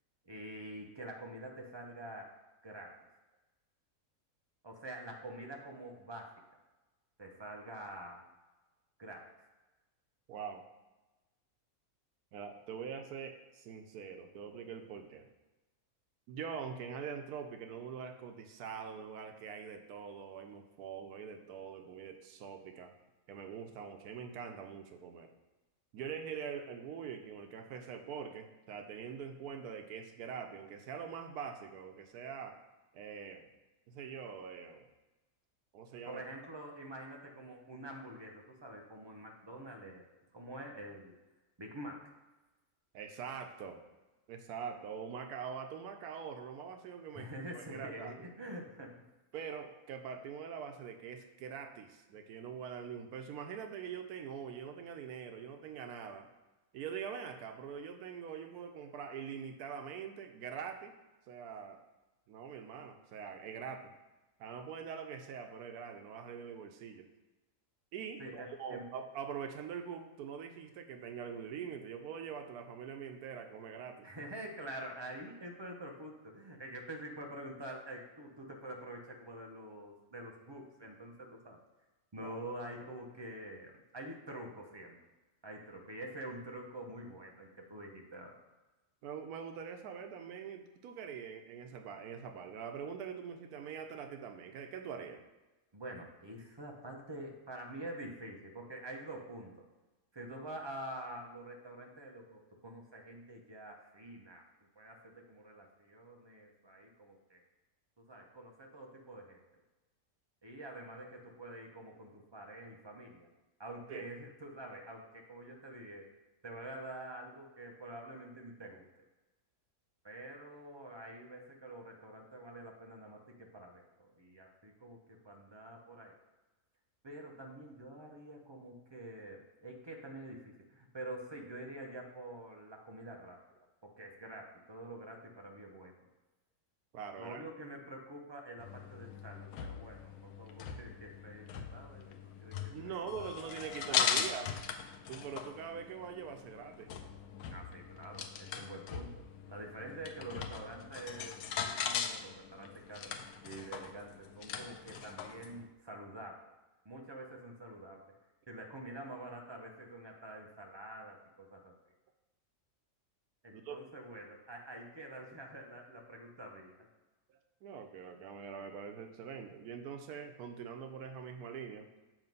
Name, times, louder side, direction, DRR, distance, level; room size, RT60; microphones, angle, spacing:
voice 1, 0.2-2.3 2.6-2.9 4.6-6.3 7.2-8.2 9.0-9.5 36.1-40.0 40.3-41.2 41.6-42.1 47.1-48.9 68.2-68.8 74.0-81.6 82.1-85.0 85.4-88.4 95.7-99.7 100.1-104.5 104.8-107.4 108.0-109.4 110.4-113.3 113.6-116.0 116.4-118.9 120.0-126.1 127.0-133.4 133.8-135.9 137.2-143.1 143.9-144.4 147.5-153.1 153.4-156.4 156.8-158.0 158.5-161.7 163.4-166.9, right 1 dB, 30° right, 1 dB, 0.4 m, -47 dB
voice 2, 10.3-10.6 12.3-15.3 16.3-22.9 23.3-25.3 25.9-32.6 32.9-33.5 33.9-34.8 35.7-36.2 42.9-43.8 44.3-48.1 49.3-56.3 56.7-60.9 61.3-61.8 62.3-63.9 64.4-67.1 67.9-74.1 82.2-82.3 89.0-95.2 113.9-114.1 136.9-137.4 142.7-144.5 145.1-146.9 163.5-163.8 167.6-171.9, right 7 dB, 90° right, 6 dB, 1.1 m, -44 dB
sound 1, 138.6-155.6, left 7 dB, 80° left, 1.1 m, -40 dB
7.5 x 3.1 x 5.2 m, 1.1 s
omnidirectional pair, 1.6 m